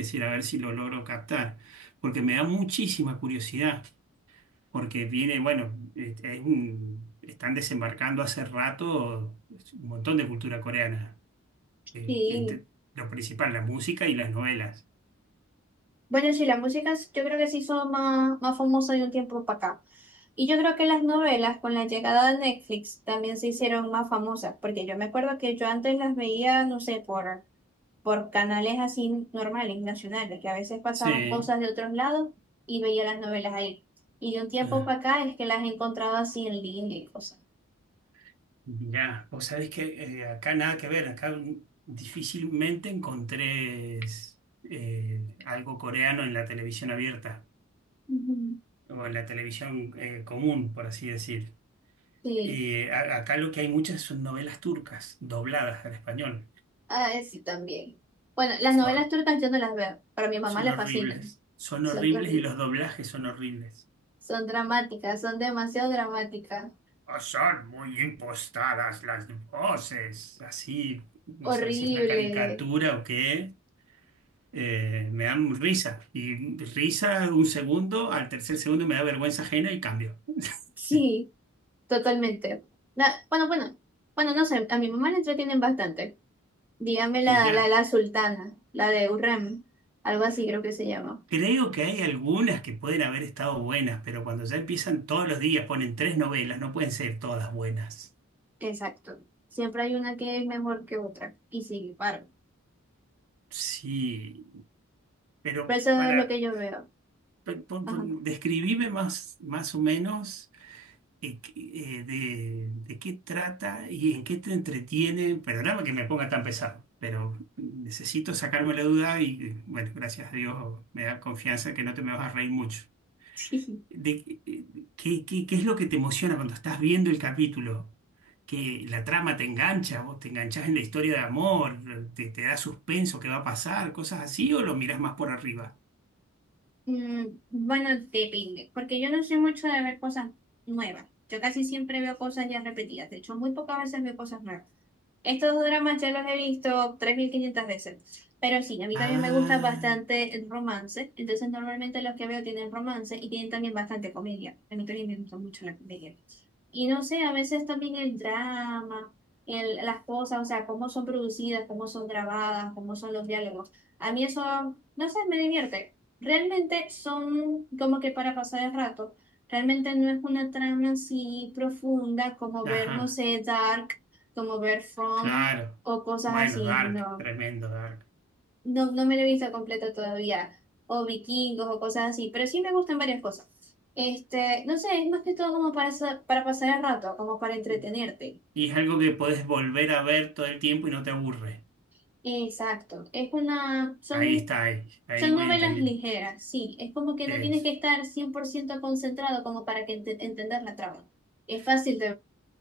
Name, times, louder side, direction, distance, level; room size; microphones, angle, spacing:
voice 1, 0.0-3.9 4.7-11.1 11.9-12.6 13.0-14.8 31.0-31.5 34.6-34.9 38.7-44.3 44.6-47.4 48.9-51.5 52.4-56.4 58.8-59.0 60.6-61.3 61.6-63.7 67.1-73.5 74.5-80.6 87.3-87.6 91.3-98.1 103.5-104.6 105.4-105.7 106.0-106.3 107.5-110.9 111.2-122.8 123.2-123.5 123.9-127.9 128.5-135.7 148.9-150.0 172.6-173.1 175.2-175.7 176.3-178.0 187.7-187.8 188.6-191.6 194.1-195.9 197.3-197.6, right 5 dB, 75° right, 0.5 m, -30 dB
voice 2, 12.1-12.6 16.1-19.8 20.4-27.4 28.0-32.3 32.7-33.8 34.2-37.3 48.1-48.6 52.2-52.6 56.9-57.9 58.4-61.3 61.9-62.4 64.3-66.7 71.4-72.6 80.8-81.3 81.9-82.6 83.0-83.8 84.2-86.1 86.8-89.6 90.0-91.2 98.6-99.2 99.5-102.2 105.7-106.9 107.9-108.1 123.4-123.8 136.9-140.3 140.7-141.0 141.3-144.6 145.2-156.1 156.7-159.1 159.5-163.7 164.0-165.9 166.2-169.1 169.5-173.9 174.4-175.5 175.9-177.2 178.6-180.5 180.9-183.4 184.0-188.4 192.2-194.4 195.2-201.0 201.5-202.1, right 1 dB, 10° right, 0.4 m, -28 dB
2.1 x 2.1 x 2.8 m
head